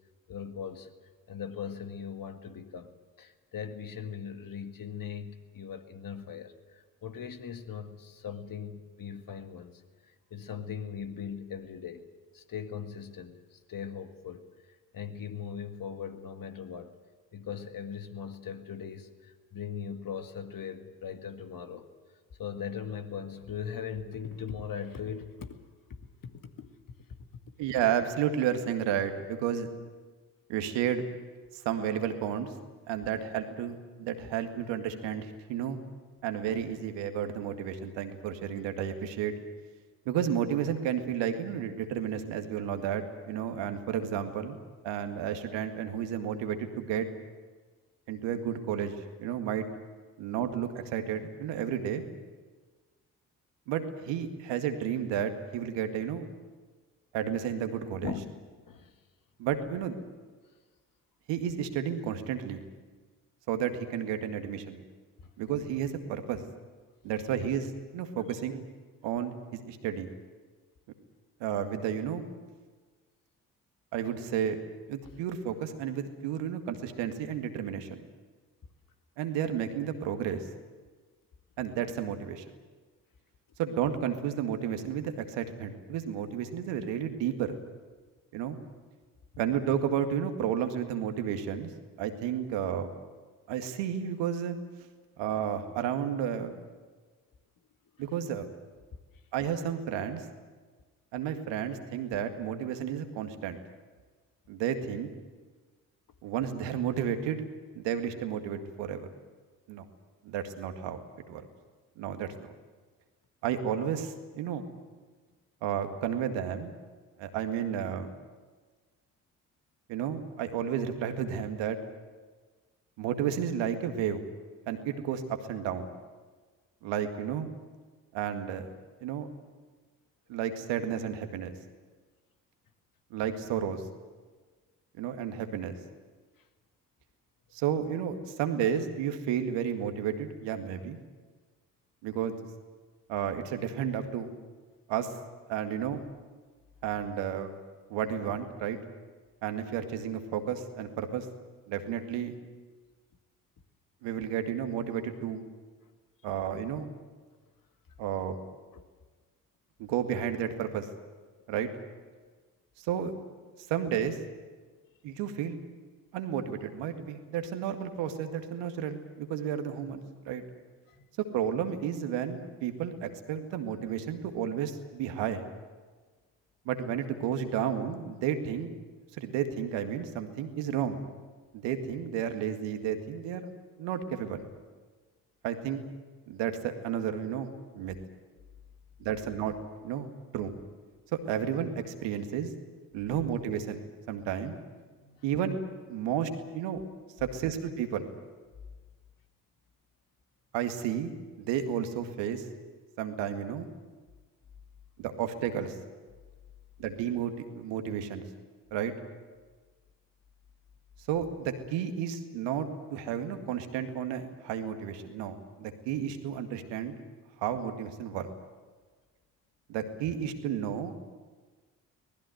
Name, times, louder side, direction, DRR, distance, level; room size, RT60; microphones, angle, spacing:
voice 1, 0.3-0.9 1.3-2.9 3.2-12.0 12.3-14.5 14.9-16.9 17.3-21.9 22.4-25.5 25.9-26.7 58.0-58.3 58.7-59.0 111.3-111.4 122.2-122.3 158.7-158.8 161.4-161.5 162.2-162.3 170.9-171.1 194.9-195.2 206.1-206.2 209.3-209.4, left 7 dB, 45° left, 8 dB, 2.0 m, -40 dB
voice 2, 27.6-29.7 30.5-31.0 31.5-32.5 32.9-35.8 36.2-39.3 40.1-44.6 44.8-47.1 48.1-48.9 49.2-49.7 50.2-52.0 53.7-56.2 57.1-58.1 59.4-60.0 61.3-62.6 63.5-64.8 65.4-66.4 67.0-68.6 69.0-70.1 71.4-72.2 73.9-74.6 74.9-78.0 79.2-80.5 81.6-82.4 83.6-87.6 88.3-88.6 89.4-91.7 92.0-92.9 93.5-94.6 95.2-96.5 98.0-98.5 99.3-100.3 101.1-103.6 104.5-105.1 106.2-107.4 107.8-109.1 109.7-109.8 110.2-111.0 111.3-111.5 112.0-112.3 113.4-114.7 115.6-116.7 117.2-118.1 119.9-121.8 123.0-124.2 124.7-125.9 126.8-127.5 128.1-128.7 129.0-129.3 130.3-131.5 133.1-133.8 135.0-135.7 137.5-141.0 142.0-142.4 143.1-144.3 144.9-145.1 145.5-146.0 146.8-147.5 147.9-148.8 149.4-151.3 151.7-152.3 154.0-155.4 156.2-156.9 158.0-158.4 159.8-160.9 161.5-161.7 162.8-163.1 163.7-164.2 165.0-165.6 166.1-170.4 171.3-175.4 176.7-178.8 179.2-181.0 181.5-183.5 183.8-184.5 185.4-185.8 186.3-188.0 189.0-189.5 189.8-190.1 190.3-190.5 191.3-192.5 192.9-193.8 194.1-194.6 195.2-195.6 195.9-196.8 197.2-198.1 200.5-201.1 201.4-202.5 203.0-203.7 205.0-205.8 206.8-208.2 208.7-208.9 211.1-217.0 217.4-218.3 219.7-220.9, right 9 dB, 65° right, 7 dB, 2.1 m, -32 dB
24.5 x 19.5 x 7.9 m, 1.4 s
figure-of-eight pair, 40°, 46 cm